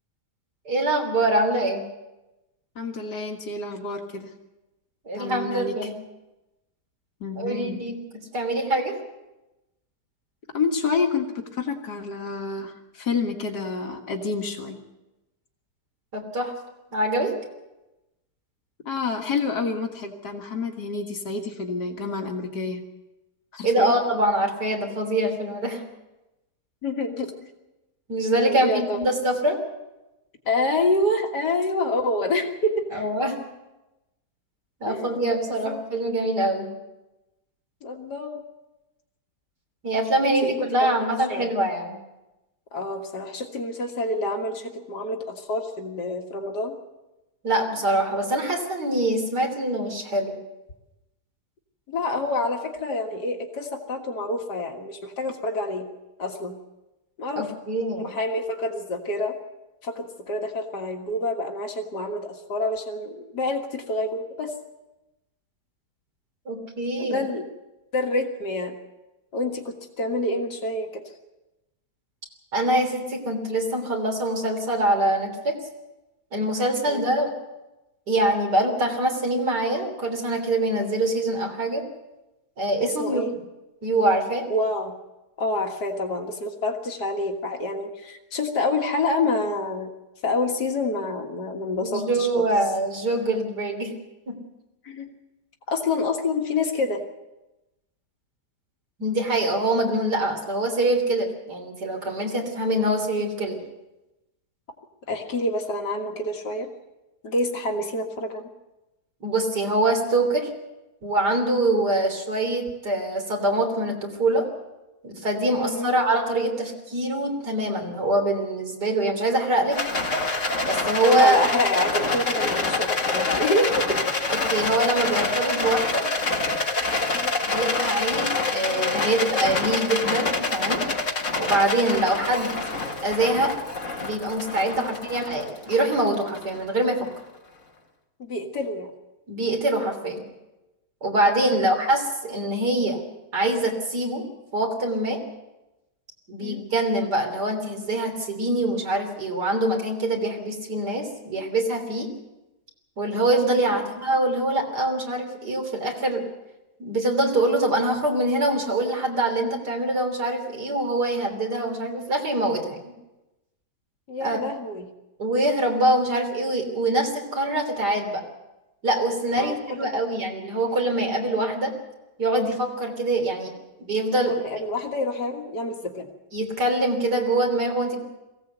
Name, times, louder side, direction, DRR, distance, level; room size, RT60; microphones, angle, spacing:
voice 1, 0.7-1.8 5.1-5.9 7.4-7.9 8.3-9.0 16.1-16.5 16.9-17.3 23.6-25.8 28.1-29.6 32.9-33.4 34.8-36.7 39.8-41.9 47.4-50.4 57.4-58.1 66.5-67.2 72.5-75.5 76.3-77.3 78.1-81.8 82.6-83.2 83.8-84.5 91.8-93.9 94.3-94.4 99.0-103.6 109.2-110.5 111.0-114.4 115.0-119.8 120.6-121.4 124.3-126.0 127.5-130.8 131.4-132.6 133.0-133.6 134.0-137.0 139.3-140.2 141.0-143.0 143.3-144.2 144.5-145.2 146.3-152.1 153.0-156.3 156.8-162.8 164.2-164.4 165.2-168.2 168.8-171.7 172.2-173.5 173.8-174.3 176.3-178.0, right 1 dB, 85° right, 3 dB, 4.0 m, -24 dB
voice 2, 2.8-4.3 5.1-5.7 7.2-7.8 10.5-14.8 18.9-22.8 23.5-23.9 26.8-27.3 28.5-29.0 30.5-33.1 34.9-35.2 35.6-35.8 37.8-38.4 40.2-41.5 42.7-46.8 51.9-55.9 56.2-56.6 57.2-57.5 58.0-59.4 59.8-64.5 67.0-67.4 67.9-68.7 69.3-71.1 76.8-77.0 82.8-83.3 84.5-85.0 85.4-89.9 90.2-92.4 94.8-95.1 95.7-97.1 105.1-106.7 107.2-108.5 115.5-116.0 121.1-124.0 127.1-127.3 134.7-134.9 138.2-138.9 141.4-141.7 146.4-146.6 153.6-153.8 164.1-164.9 169.4-169.9 174.3-176.1, left 2 dB, 85° left, 3 dB, 2.3 m, -28 dB
Rattle, 119.7-137.1, left 3 dB, 50° left, 2.3 m, -26 dB
22.5 x 16.0 x 8.0 m, 0.99 s
omnidirectional pair, 1.7 m